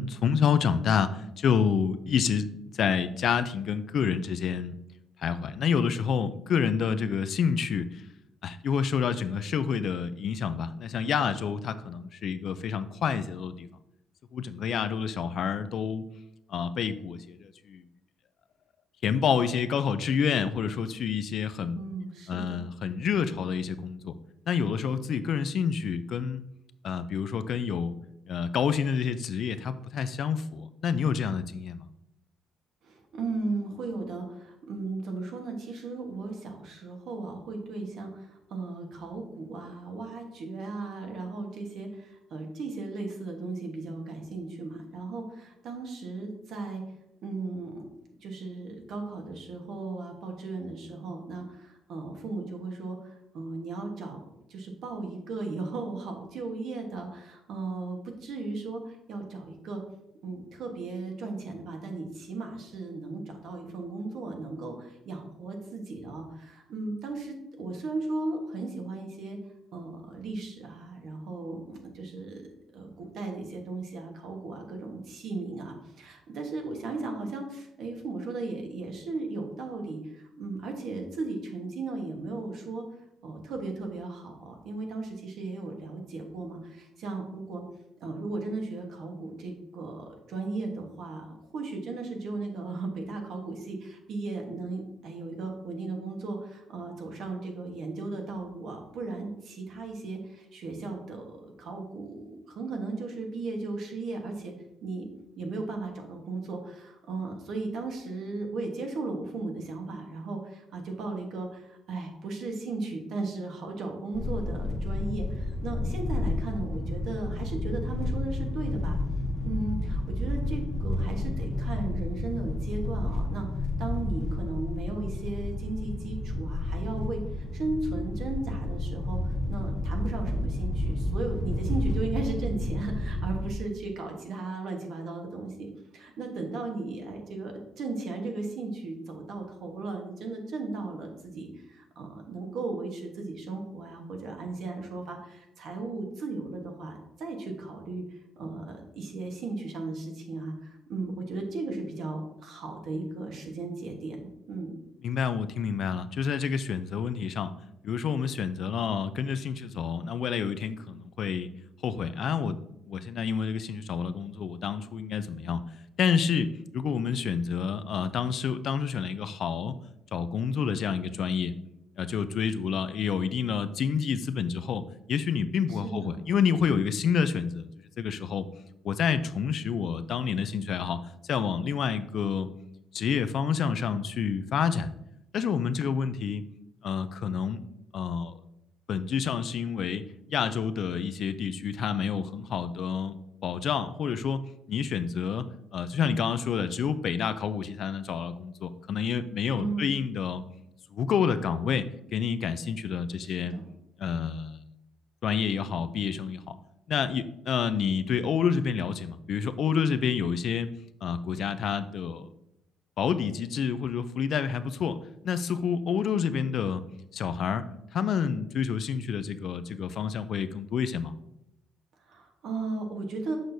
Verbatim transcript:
从小长大就一直在家庭跟个人之间徘徊。那有的时候个人的这个兴趣，哎，又会受到整个社会的影响吧。那像亚洲，它可能是一个非常快节奏的地方，似乎整个亚洲的小孩儿都啊、被裹挟着去填报一些高考志愿，或者说去一些很嗯，是的。嗯、很热潮的一些工作。那有的时候自己个人兴趣跟呃，比如说跟有呃高薪的这些职业，它不太相符。那你有这样的经验吗？嗯，会有的。嗯，怎么说呢？其实我小时候啊，会对像呃考古啊、挖掘啊，然后这些呃这些类似的东西比较感兴趣嘛。然后当时在嗯，就是高考的时候啊，报志愿的时候，那呃父母就会说，呃你要找就是报一个以后好就业的，呃不至于说要找一个。嗯，特别赚钱的吧，但你起码是能找到一份工作，能够养活自己的哦。嗯，当时我虽然说很喜欢一些呃历史啊，然后嗯就是呃古代的一些东西啊，考古啊，各种器皿啊，但是我想一想，好像诶，父母说的也也是有道理。嗯，而且自己成绩呢也没有说哦特别特别好哦，因为当时其实也有了解过嘛。像如果呃，如果真的学考古这个专业的话，或许真的是只有那个北大考古系毕业能哎有一个稳定的工作，呃，走上这个研究的道路啊，不然其他一些学校的考古很可能就是毕业就失业，而且你也没有办法找到工作。嗯，所以当时我也接受了我父母的想法，然后啊就报了一个，哎，不是兴趣，但是好找工作的专业。那现在来看呢，我觉得还是觉得他们说的是对的吧。嗯，我觉得这个还是得看人生的阶段啊。那当你可能没有一些经济基础啊，还要为生存挣扎的时候，那谈不上什么兴趣。所有你的兴趣就应该是挣钱，而不是去搞其他乱七八糟的东西。那等到你哎，这个挣钱这个兴趣走到头了，你真的挣到了自己呃，能够维持自己生活呀，或者按现在的说法，财务自由了的话，再去考虑呃一些兴趣上的事情啊。嗯，我觉得这个是比较好的一个时间节点。嗯。明白，我听明白了，就在这个选择问题上，比如说我们选择了跟着兴趣走，那未来有一天可能会后悔，啊，我我现在因为这个兴趣找不到工作，我当初应该怎么样？但是如果我们选择呃当时当初选了一个好找工作的这样一个专业，呃，就追逐了也有一定的经济资本之后，也许你并不会是的。后悔，因为你会有一个新的选择，就是这个时候我再重拾我当年的兴趣爱好，再往另外一个职业方向上去发展。但是我们这个问题，呃，可能呃，本质上是因为亚洲的一些地区它没有很好的保障，或者说你选择呃，就像你刚刚说的，只有北大考古系才能找到工作，可能也没有对嗯，应的足够的岗位给你感兴趣的这些是的。呃专业也好，毕业生也好。那也呃，你对欧洲这边了解吗？比如说欧洲这边有一些呃国家，它的保底机制或者说福利待遇还不错。那似乎欧洲这边的小孩儿，他们追求兴趣的这个这个方向会更多一些吗？呃，我觉得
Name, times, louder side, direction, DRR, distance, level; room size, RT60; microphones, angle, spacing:
voice 1, 0.0-2.4 2.7-4.8 5.2-8.0 8.4-13.7 14.3-16.0 16.5-17.8 19.0-21.9 22.3-24.1 24.5-26.4 26.8-27.9 28.3-31.9 155.0-157.5 157.8-161.5 161.8-162.6 162.9-165.6 166.0-169.8 170.1-171.5 172.0-174.8 175.1-177.7 178.0-178.5 178.8-181.0 181.3-182.5 182.9-184.9 185.3-186.4 186.8-187.6 187.9-188.3 188.9-190.0 190.3-193.2 193.4-194.4 194.7-195.5 195.7-200.4 200.9-203.5 204.0-204.6 205.2-206.5 206.9-210.7 211.0-212.3 213.0-215.0 215.2-216.8 217.1-217.6 217.9-221.1, left 7 dB, 55° left, 12 dB, 0.3 m, -28 dB
voice 2, 21.7-22.6 32.8-46.8 47.2-47.8 48.2-54.2 54.5-59.8 60.2-69.4 69.7-72.4 72.7-82.8 83.2-87.6 88.0-91.3 91.5-104.5 104.8-105.1 105.4-119.0 119.4-123.5 123.8-127.2 127.5-135.7 135.9-148.0 148.4-154.8 175.7-176.2 199.6-199.9 203.2-203.6 222.1-223.4, right 3 dB, 65° right, 3 dB, 1.2 m, -36 dB
sound 1, 114.1-133.5, left 1 dB, 30° left, 1.0 m, -31 dB
6.4 x 5.9 x 2.7 m, 0.84 s
cardioid pair, 140°, 0 cm